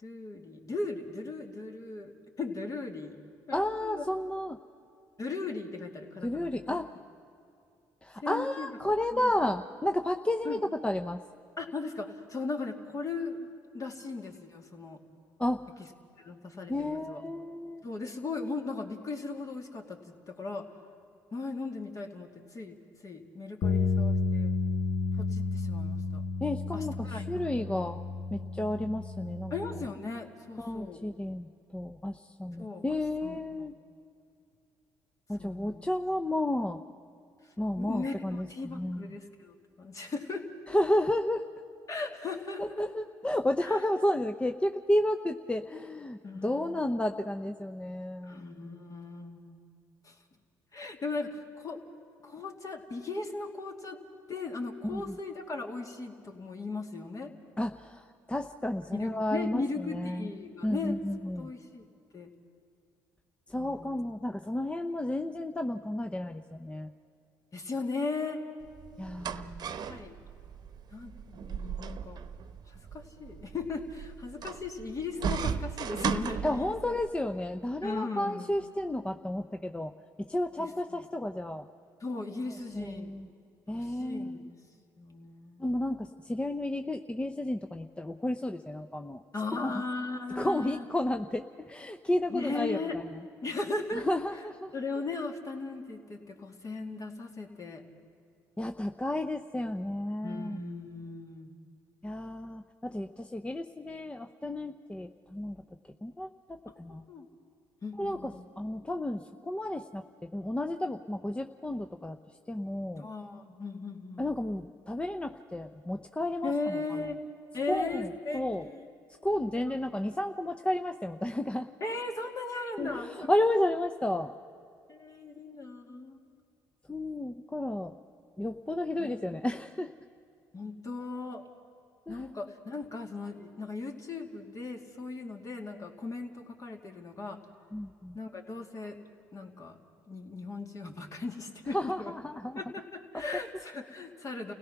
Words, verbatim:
ドゥーリー、ドゥーリー、ドゥルー、ドゥルー、ドゥルーリー。ああ、そんな。ドゥルーリーって書いてある。ドゥルーリー、あ、ああ、これだ。なんかパッケージ見たことあります。あ、なんですか。そう、なんかね、これらしいんですよ。そのエキスポで出されてるやつは。そうですごい、ほんなんかびっくりするほど美味しかったって言ったから、前飲んでみたいと思ってついついメルカリで探してポチってしまいました。え、しかもなんか種類がめっちゃありますね。なんかありますよね。そうそう。チデンとアッサム。ええ。あ、じゃあお茶はまあまあまあって感じですね。ティーバッグですけどって感じ。お茶はでもそうですね。結局ティーバッグってどうなんだって感じですよね。でもなんかこ紅茶、イギリスの紅茶ってあの香水だから美味しいとも言いますよね。あ、確かにそれはありますね。ミルクティーがね、相当美味しいって。そうかも。なんかその辺も全然多分考えてないですよね。ですよね。いやー、やっぱりなんか恥ずかしい恥ずかしいし、イギリスも恥ずかしいですよね。いや本当ですよね。誰が監修してんのかって思ったけど、一応ちゃんとした人がじゃあ。そう、イギリス人。えーでもなんか知り合いのイギリス人とかに行ったら怒りそうですね。なんかあのスコーンいっこなんて聞いたことないよみたいな。それをね、アフタヌーンって言ってってごせんえん出させて。いや高いですよね。いやだって私イギリスでアフタヌーンティー頼んだ時どのぐらいだったかな。これなんかあの多分そこまでしなくて、でも同じ多分、まあ、ごじゅうポンドとかだとしてもあなんかもう食べれなくて持ち帰りましたもんね。スコーンとスコーン全然なんかにさんこ持ち帰りましたよみたいな。えー、そんなにあるんだ。ありましたありました。えー、いいな。そうからよっぽどひどいですよね。本当。なんかなんかそのなんか YouTube でそういうのでなんかコメント書かれてるのが、うん、なんかどうせなんかに日本人をバカにしてるサルダ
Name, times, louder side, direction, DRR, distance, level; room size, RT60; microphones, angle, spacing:
voice 1, 0.0-3.2 3.5-4.1 5.2-6.8 8.2-8.7 9.1-9.3 10.4-10.6 11.6-13.5 13.7-15.0 16.2-17.2 17.8-20.7 21.3-22.8 23.0-24.5 25.2-26.2 26.7-27.9 29.5-31.0 32.6-32.8 33.2-33.7 35.4-35.8 37.8-40.5 41.9-42.8 43.6-43.8 46.2-46.8 48.2-49.7 50.0-50.1 50.7-51.8 52.2-54.0 54.3-57.3 58.9-61.0 61.4-61.9 62.1-62.3 63.6-64.1 67.5-68.4 69.8-70.1 70.9-72.2 72.7-77.0 77.8-78.5 80.6-81.1 82.0-83.1 83.7-84.6 85.0-85.7 89.3-90.8 92.3-93.0 93.4-94.1 94.3-94.4 94.7-97.8 100.2-101.5 106.9-107.2 107.8-108.5 113.0-114.3 116.4-117.2 117.5-118.9 119.3-119.7 121.8-123.3 124.9-126.2 129.0-129.4 130.5-131.4 132.1-137.4 138.1-139.0 139.3-139.8 140.1-142.1 142.5-144.5, left 3 dB, 40° left, 3 dB, 2.5 m, -38 dB
voice 2, 3.5-4.6 6.2-6.9 8.0-11.2 15.4-15.7 16.7-17.8 26.4-28.0 28.3-29.5 30.6-33.8 35.3-36.8 37.6-39.1 40.7-41.4 42.6-48.4 54.8-55.2 57.6-60.3 60.6-61.5 63.5-66.9 69.0-69.8 76.4-79.9 80.3-81.7 82.7-83.3 83.7-84.5 85.6-89.2 89.5-89.8 90.3-93.1 94.0-94.7 98.6-100.6 102.0-105.6 106.0-107.0 108.0-110.1 110.3-112.2 112.5-113.1 114.2-116.7 117.7-118.6 119.2-121.7 122.8-124.3 126.9-127.9 128.4-129.9 132.1-132.3 137.7-138.2 141.7-142.6 143.1-143.2, left 1 dB, 15° left, 6 dB, 0.8 m, -32 dB
sound 1, 23.6-29.9, left 4 dB, 60° left, 1.0 m, -31 dB
sound 2, 68.6-77.1, right 7 dB, 55° right, 1.0 m, -37 dB
29.0 x 17.0 x 5.9 m, 2.5 s
supercardioid pair, 65°, 8 cm